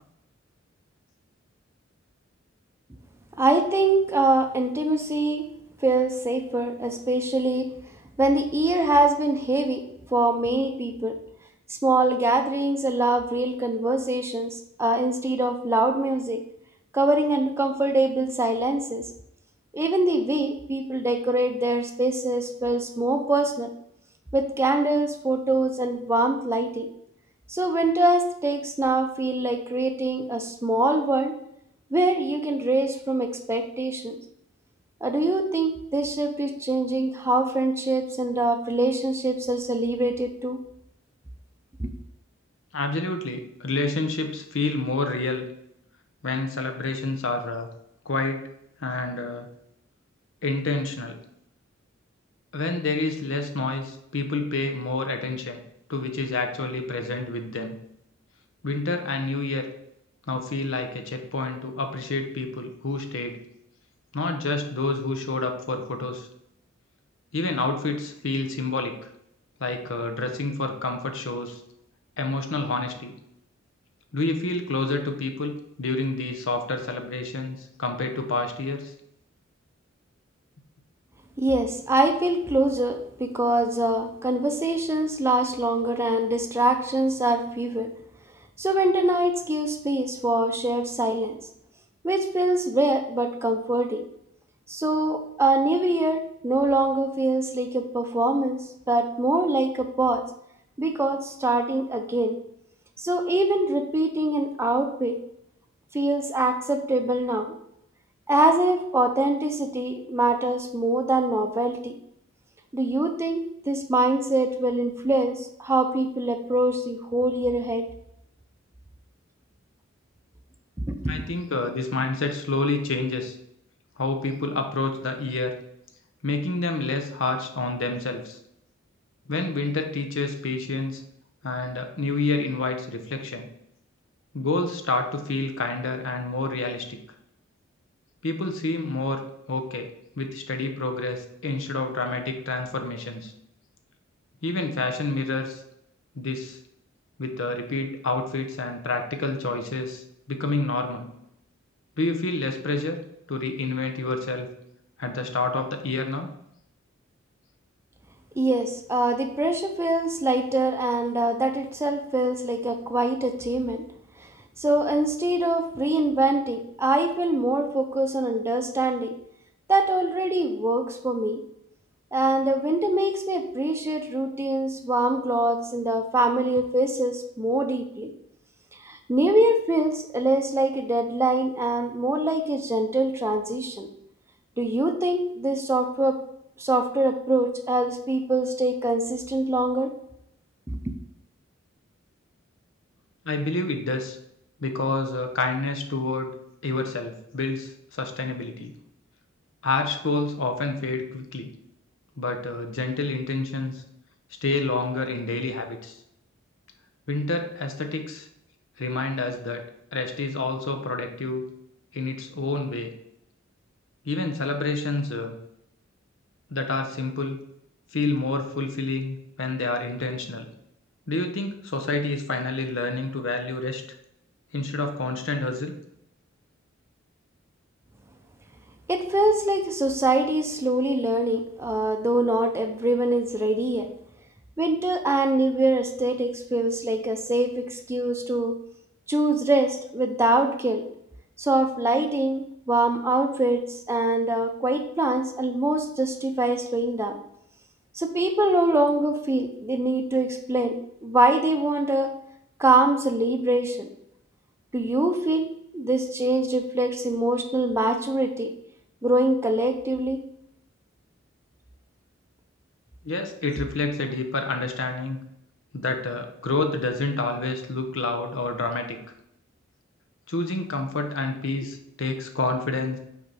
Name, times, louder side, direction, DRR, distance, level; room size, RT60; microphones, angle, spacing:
voice 1, 3.4-5.5 5.8-7.7 8.2-9.8 10.1-11.2 11.8-16.4 16.9-19.1 19.7-23.7 24.3-26.9 27.5-31.3 31.9-34.2 35.0-40.6 41.8-41.9 81.4-87.9 88.6-91.4 92.0-94.1 94.7-100.2 100.8-102.4 103.0-105.2 105.9-107.5 108.3-112.0 112.7-117.9 120.8-121.1 158.4-163.8 164.2-164.3 164.6-169.1 169.7-171.4 172.1-178.1 178.8-183.9 184.6-186.2 186.6-189.9 190.7-190.8 228.9-233.9 234.6-238.6 239.1-240.9 241.4-247.2 247.9-252.1 252.6-253.9 254.7-258.5 259.0-260.2, right 2 dB, 15° right, 6 dB, 0.6 m, -24 dB
voice 2, 42.7-45.4 46.2-47.7 48.0-48.5 48.8-49.5 50.4-51.2 52.5-55.6 55.9-57.7 58.6-59.7 60.3-63.4 64.1-66.3 67.3-68.9 69.6-71.6 72.2-73.1 74.1-78.9 121.1-123.4 124.0-125.5 126.2-128.4 129.3-131.0 131.4-133.5 134.3-137.0 138.2-139.2 139.5-143.3 144.4-145.6 146.1-146.6 147.2-151.1 152.0-153.0 153.3-154.5 155.0-156.3 193.2-194.2 194.6-196.4 196.6-198.7 199.6-201.5 202.2-203.8 204.4-206.0 207.1-208.3 208.8-209.6 209.9-211.5 211.9-212.9 214.0-215.4 216.5-217.4 217.9-220.5 221.1-223.8 224.5-225.7 263.0-265.2 265.7-269.0 270.3-273.0, left 3 dB, 80° left, 6 dB, 0.9 m, -28 dB
5.8 x 4.5 x 4.1 m, 0.75 s
head